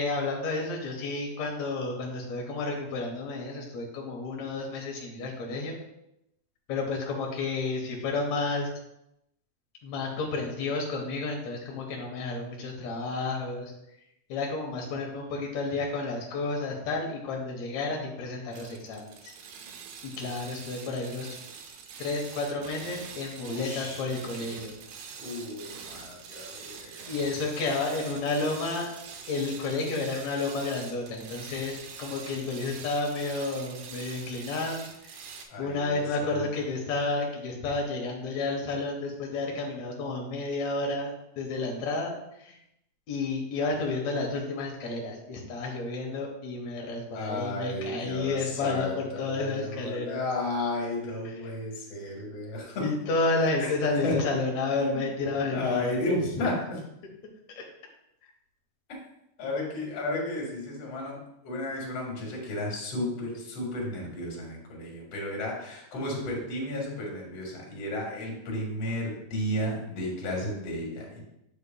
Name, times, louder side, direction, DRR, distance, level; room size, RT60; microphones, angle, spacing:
voice 1, 0.0-5.8 6.7-8.7 9.8-13.7 14.3-19.3 20.0-21.4 22.0-24.7 27.1-28.9 29.3-35.2 35.6-41.1 41.4-42.6 43.1-50.3 52.8-56.0 57.6-57.7 58.2-58.3, left 3 dB, 85° left, -1 dB, 1.5 m, -31 dB
sound 1, 18.5-35.4, right 6 dB, 85° right, 1.8 m, -44 dB
voice 2, 23.5-24.0 25.2-27.1 35.5-36.4 47.1-52.9 54.0-54.2 54.8-55.0 55.5-56.8 59.4-71.2, left 1 dB, 50° left, -2 dB, 2.1 m, -33 dB
8.3 x 6.4 x 2.2 m, 0.82 s
omnidirectional pair, 4.5 m